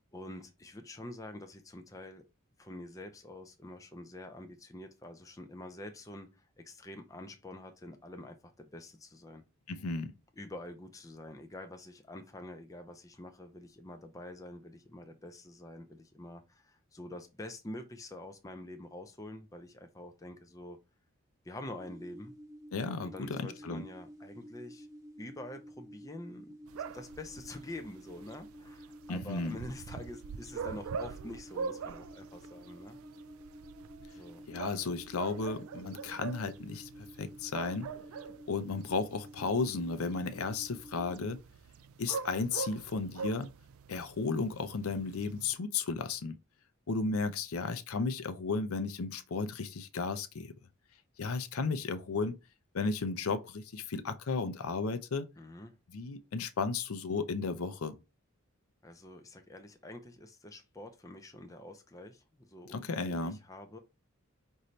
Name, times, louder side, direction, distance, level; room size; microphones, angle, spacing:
voice 1, 0.1-2.2 2.6-9.4 10.4-20.8 21.4-22.3 23.0-24.9 25.2-26.5 26.9-33.0 34.1-34.4 55.4-55.7 58.8-63.8, left 1 dB, 15° left, 0.5 m, -46 dB
voice 2, 9.7-10.1 22.7-23.8 29.1-29.6 34.5-36.9 37.2-37.9 38.5-41.4 42.0-43.5 43.9-46.4 46.9-50.5 51.2-52.4 52.7-55.3 55.9-58.0 62.7-63.4, left 4 dB, 75° left, 0.6 m, -34 dB
sound 1, 21.8-41.4, equal, 15° right, 0.8 m, -51 dB
sound 2, 26.7-45.5, right 5 dB, 70° right, 0.3 m, -44 dB
5.3 x 2.7 x 3.1 m
head